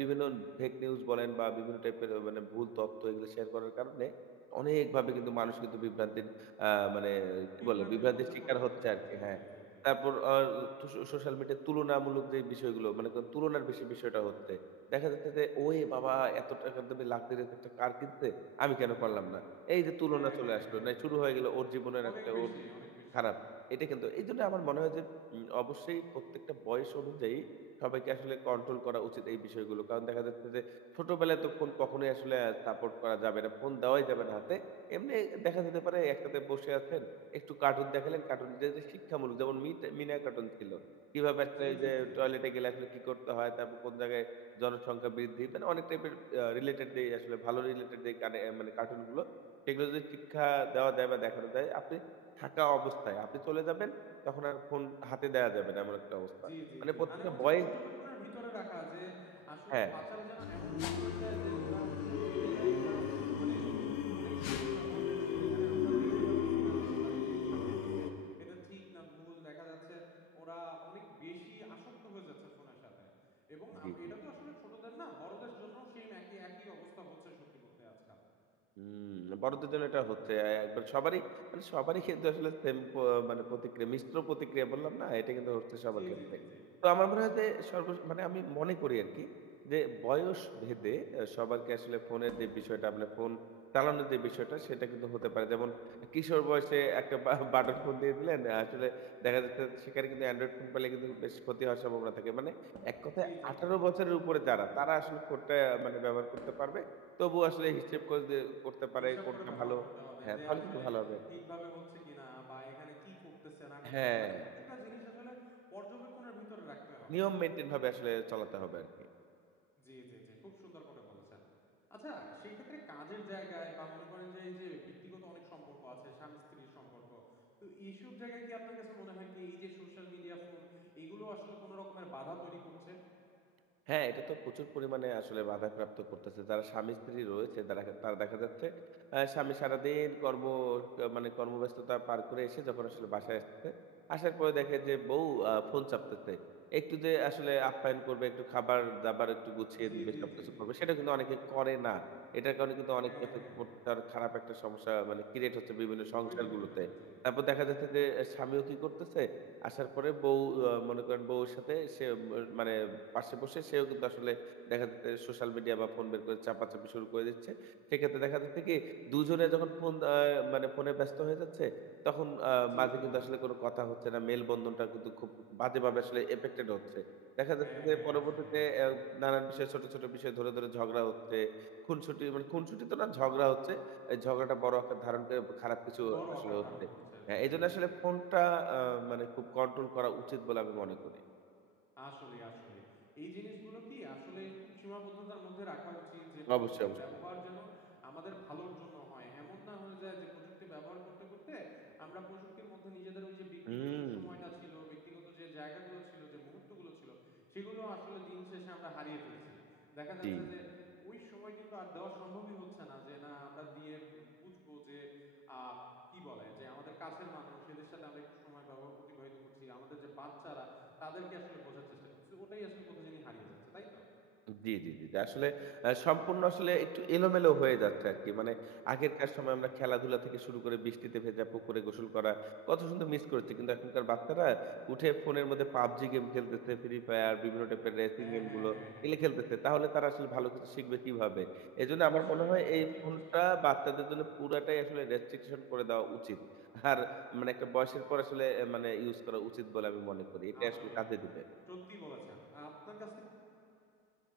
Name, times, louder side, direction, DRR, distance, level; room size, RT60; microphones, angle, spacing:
voice 1, 0.0-4.1 4.5-8.2 8.5-9.4 9.8-14.6 14.9-17.5 17.8-19.4 19.7-22.5 23.1-23.3 23.7-25.1 25.3-26.2 26.5-27.4 27.8-30.7 30.9-34.6 34.9-37.1 37.3-40.8 41.1-44.3 44.6-49.3 49.7-50.0 50.3-52.0 52.4-53.9 54.3-56.3 56.8-57.7 59.7-59.9 73.8-73.9 78.8-81.2 81.5-86.2 86.8-89.3 89.6-93.4 93.7-95.7 96.1-102.5 102.8-106.8 107.2-109.8 110.2-111.2 113.8-114.4 117.1-118.9 133.9-136.1 136.4-138.7 139.1-143.7 144.1-146.4 146.7-150.1 150.6-152.0 152.3-153.3 153.6-156.9 157.2-159.3 159.6-164.4 164.7-171.7 172.0-177.0 177.4-181.5 181.9-183.8 184.1-186.6 187.3-191.0 196.5-196.9 203.7-204.3 210.2-210.5 224.5-238.7 239.0-246.4 246.7-251.4, right 12 dB, 85° right, 13 dB, 0.5 m, -35 dB
voice 2, 7.6-9.9 15.6-16.1 20.1-20.9 22.0-23.3 41.6-42.2 56.4-73.1 73.5-78.2 85.9-86.6 103.1-103.7 109.0-110.9 111.3-114.4 114.7-117.6 119.8-121.4 121.9-127.2 127.6-133.0 142.9-143.2 149.8-150.7 153.0-153.6 156.2-157.2 172.7-173.2 177.6-178.9 186.0-186.9 187.1-187.9 192.0-192.8 193.2-209.6 209.9-215.8 216.1-219.3 219.6-220.7 221.0-224.0 229.1-229.6 238.2-239.1 242.1-243.2 243.5-243.6 250.5-251.0 251.7-253.2, equal, 10° left, -1 dB, 2.2 m, -50 dB
sound 1, 60.4-68.1, left 7 dB, 75° left, 0.9 m, -35 dB
sound 2, 92.3-92.6 93.7-94.2 95.2-96.3 97.6-98.1 99.2-100.3 100.9-101.3 102.7-103.0 104.6-105.0 106.3-106.8 108.2-108.3 109.5-109.6, right 4 dB, 55° right, 1.6 m, -54 dB
8.7 x 7.5 x 7.9 m, 2.5 s
hypercardioid pair, 90°, 30 cm